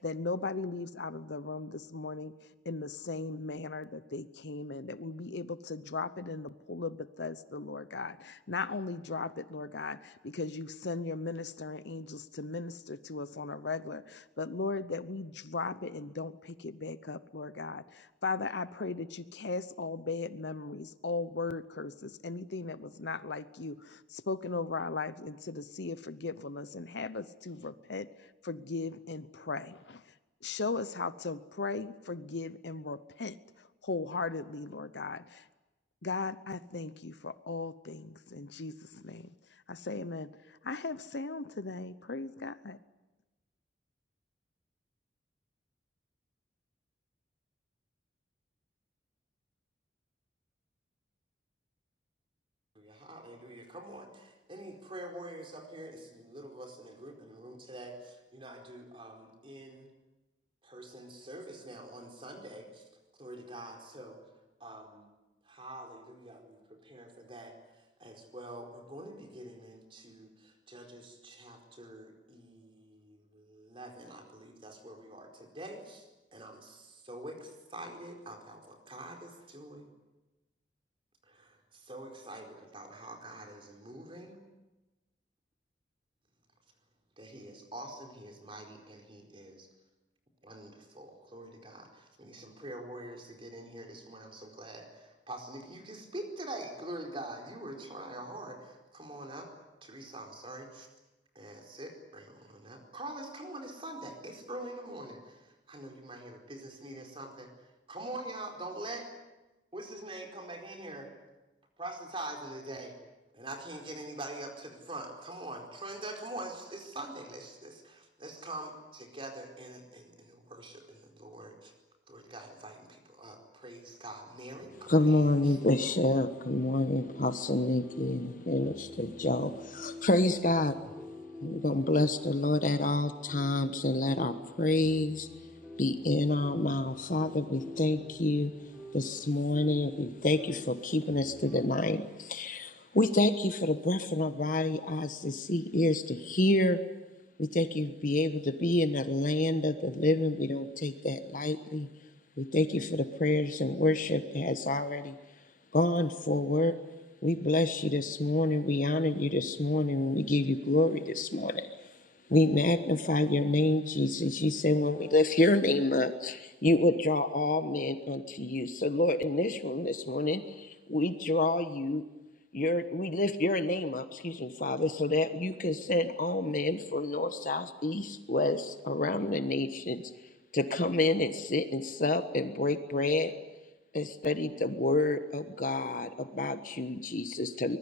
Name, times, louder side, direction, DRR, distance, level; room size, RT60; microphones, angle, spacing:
voice 1, 0.0-2.3 2.6-28.1 28.4-30.0 30.4-33.4 33.8-35.4 36.0-39.3 39.7-40.3 40.6-42.8, left 3 dB, 70° left, 15 dB, 0.8 m, -37 dB
voice 2, 52.7-59.9 60.6-62.8 63.2-64.2 64.6-65.1 65.4-67.5 68.0-79.9 81.2-84.4 87.2-89.7 90.4-99.5 99.8-100.9 101.3-107.5 107.9-109.1 109.7-111.1 111.8-113.0 113.3-121.7 122.1-125.6, right 1 dB, 30° right, 3 dB, 4.6 m, -45 dB
sound 1, 124.6-141.6, left 1 dB, 5° left, 3.7 m, -48 dB
voice 3, 124.9-130.8 131.4-135.3 135.8-138.5 138.9-146.8 147.4-151.9 152.4-155.2 155.7-156.7 157.2-161.7 162.3-172.0 172.5-180.0 180.5-183.3 183.9-187.8, left 2 dB, 45° left, 10 dB, 1.2 m, -28 dB
24.5 x 21.0 x 9.8 m, 1.1 s
head